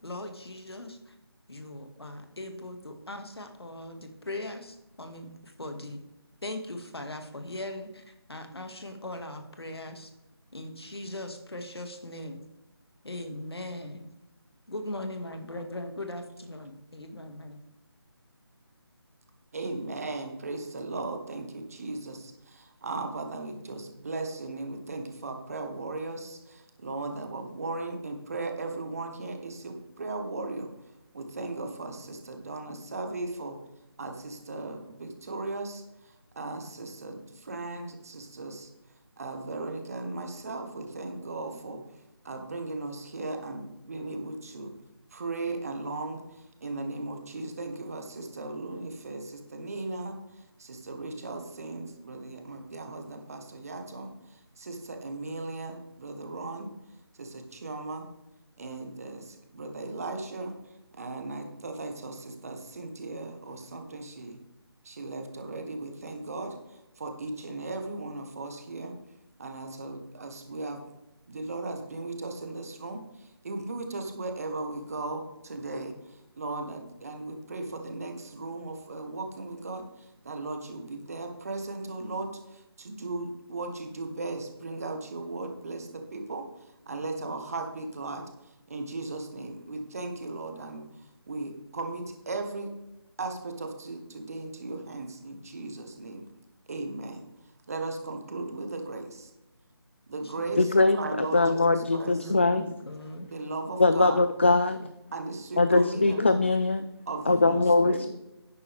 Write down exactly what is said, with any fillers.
Lord Jesus, you are able to answer all the prayers coming before thee. Thank you, Father, for hearing and answering all our prayers. In Jesus' precious name, amen. Good morning, my brethren. Good afternoon. Amen. Praise the Lord. Thank you, Jesus. Uh, Father, we just bless your name. We thank you for our prayer warriors, Lord, that we're warring in prayer. Everyone here is a prayer warrior. We thank God for our sister Donna Savi, for our sister Victorious, uh, sister Friend, sisters uh, Veronica, and myself. We thank God for uh, bringing us here and being able to pray along in the name of Jesus. Thank you for our sister Lulife, sister Nina, sister Rachel Saints, brother, my dear husband, Pastor Yato, sister Emilia, brother Ron, sister Chioma, and uh, brother Elisha. And I thought I saw sister Cynthia or something. She she left already. We thank God for each and every one of us here. And as, a, as we have, the Lord has been with us in this room. He will be with us wherever we go today, Lord. And, and we pray for the next room of uh, walking with God, that, Lord, you will be there present, oh Lord, to do what you do best. Bring out your word, bless the people, and let our heart be glad. In Jesus' name, we thank you, Lord, and we commit every aspect of today into your hands. In Jesus' name, amen. Let us conclude with the grace. The grace, the grace of our Lord Jesus Christ, the love of, the God, love of God, and the sweet, and the sweet communion, communion of the Holy Spirit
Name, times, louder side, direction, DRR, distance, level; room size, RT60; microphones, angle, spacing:
voice 1, 0.0-1.2 1.5-6.0 6.4-10.1 10.5-12.4 13.0-14.1 14.7-17.6 100.2-100.7 102.1-103.3 107.3-107.6, left 1 dB, 70° left, 6 dB, 2.0 m, -39 dB
voice 2, 19.5-30.7 31.1-33.6 34.0-38.7 39.2-41.8 42.2-44.7 45.1-46.2 46.6-50.2 50.6-54.1 54.6-56.7 57.2-58.1 58.6-60.5 61.0-64.4 64.8-68.9 69.4-70.8 71.3-73.0 73.4-75.9 76.4-86.5 86.9-88.2 88.7-90.9 91.3-92.7 93.2-96.2 96.7-97.2 97.7-99.3 100.1-101.6 101.9-102.3 103.3-104.2 105.1-106.3 107.1-108.1, right 2 dB, 35° right, 5 dB, 1.5 m, -37 dB
voice 3, 100.6-102.6 103.8-104.9 105.6-106.9 107.3-108.2, left 3 dB, 25° left, 11 dB, 0.4 m, -22 dB
11.5 x 10.0 x 3.5 m, 0.95 s
figure-of-eight pair, 160°, 14 cm